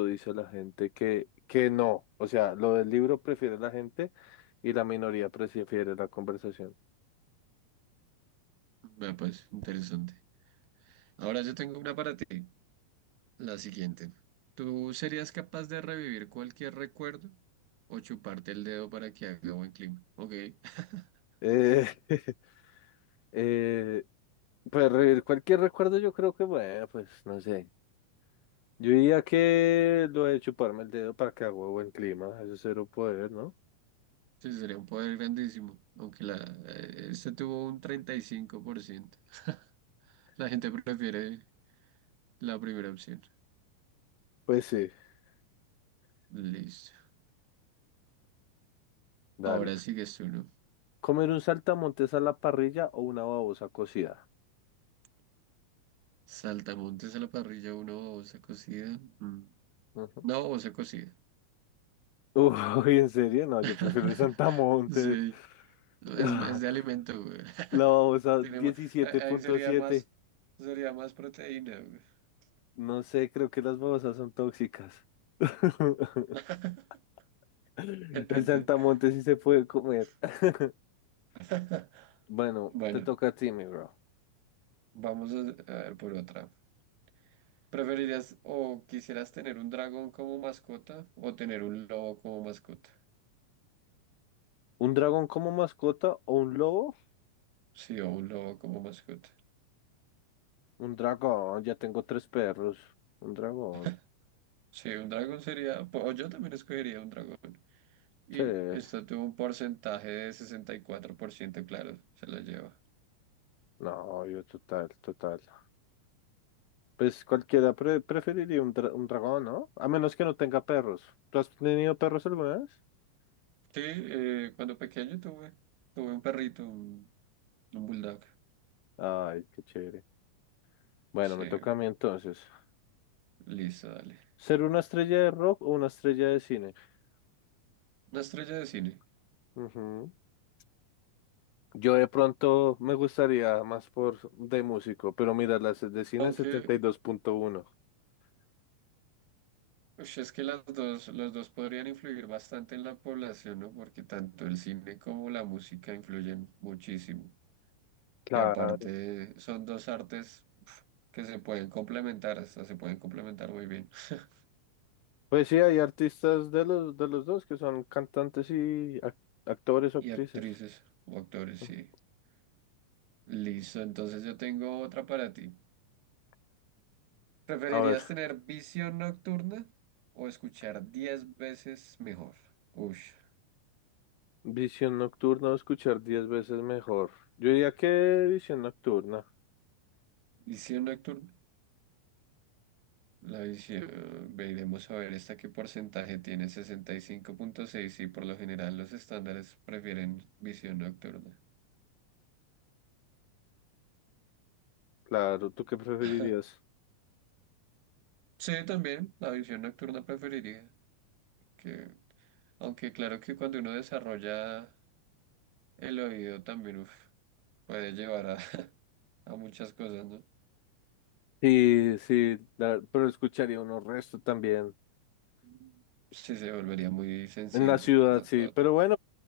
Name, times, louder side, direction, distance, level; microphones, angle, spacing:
voice 1, 0.0-4.4 4.6-6.7 21.4-22.2 23.3-24.0 24.7-27.7 28.8-33.5 44.5-44.9 49.4-49.7 51.0-54.2 60.0-60.2 62.4-65.2 66.2-66.6 67.7-70.0 72.8-75.0 75.4-76.3 77.8-80.7 82.3-82.7 83.1-83.9 94.8-96.9 100.8-102.9 103.2-103.9 108.4-108.8 113.8-114.4 114.7-114.9 115.2-115.6 117.0-122.7 129.0-129.4 129.8-130.0 131.1-132.6 134.4-136.9 139.6-140.1 141.7-147.6 158.3-158.8 165.3-169.1 169.5-170.3 177.7-178.0 184.5-189.2 205.1-206.4 221.4-224.7 227.5-229.0, left 16 dB, 85° left, 2.3 m, -28 dB
voice 2, 8.8-10.2 10.9-12.5 13.4-14.1 14.6-17.4 17.9-21.1 34.4-39.6 40.4-41.4 42.4-43.2 46.3-47.0 49.5-50.5 56.3-59.5 60.2-61.1 63.6-64.6 64.9-65.4 66.0-67.8 68.4-68.7 69.0-70.0 70.6-72.0 76.3-76.9 78.1-78.7 81.4-82.1 82.7-83.1 85.0-86.5 87.7-93.0 97.8-99.3 103.7-104.0 104.7-107.6 108.3-112.7 123.7-125.5 126.0-127.1 127.7-128.3 131.3-131.7 133.5-134.2 138.1-139.0 146.2-146.7 150.0-157.3 158.3-160.4 160.7-160.8 161.1-164.3 170.0-170.8 171.1-171.9 173.3-175.6 177.5-179.7 180.2-182.4 182.7-183.2 190.5-191.4 193.2-201.4 206.0-206.3 208.4-210.7 211.6-212.0 212.6-214.7 215.8-217.1 217.7-218.7 219.3-220.2 225.4-225.8 226.1-228.5, right 16 dB, 75° right, 2.0 m, -38 dB
omnidirectional pair, 3.6 m